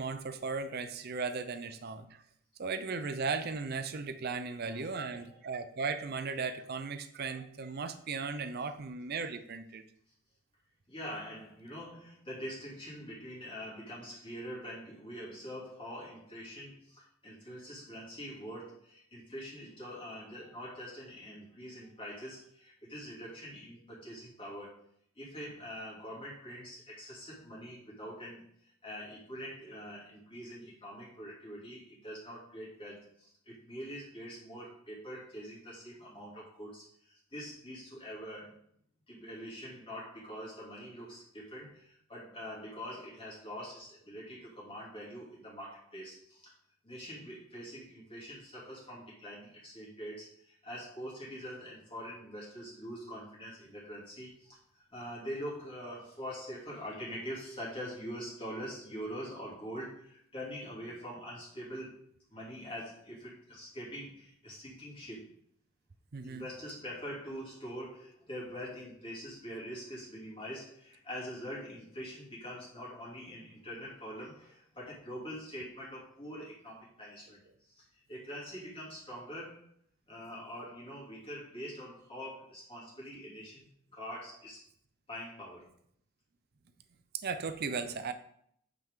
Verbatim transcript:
demand for foreign currency rather than its own. So it will result in a natural decline in value and a quiet reminder that economic strength must be earned and not merely printed. Yeah, and you know, the distinction between uh, becomes clearer when we observe how inflation influences currency worth. Inflation is jo- uh, ju- not just an increase in prices; it is reduction in purchasing power. If a uh, government prints excessive money without an uh, equivalent uh, increase in economic productivity, it does not create wealth. It merely creates more paper chasing the same amount of goods. This leads to ever devaluation not because the money looks different, but uh, because it has lost its ability to command value in the marketplace. Nation wi- facing inflation suffers from declining exchange rates as both citizens and foreign investors lose confidence in the currency. Uh, they look uh, for safer alternatives such as U S dollars, euros, or gold, turning away from unstable money as if it's escaping a sinking ship. Mhm. Investors prefer to store their wealth in places where risk is minimized. As a result, inflation becomes not only an internal problem but a global statement of poor economic management. A currency becomes stronger uh, or you know weaker based on how responsibly a nation guards its buying power. Yeah, totally well said.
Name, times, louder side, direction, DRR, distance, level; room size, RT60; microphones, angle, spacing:
voice 1, 0.0-2.2 2.6-9.8 66.1-66.5 87.1-88.1, right 4 dB, 45° right, 10 dB, 0.6 m, -36 dB
voice 2, 10.9-24.8 25.1-38.6 39.1-46.5 46.8-62.0 62.3-65.3 66.2-79.7 80.1-84.6 85.1-85.7, equal, 25° left, -6 dB, 2.8 m, -44 dB
8.8 x 5.9 x 3.7 m, 0.66 s
head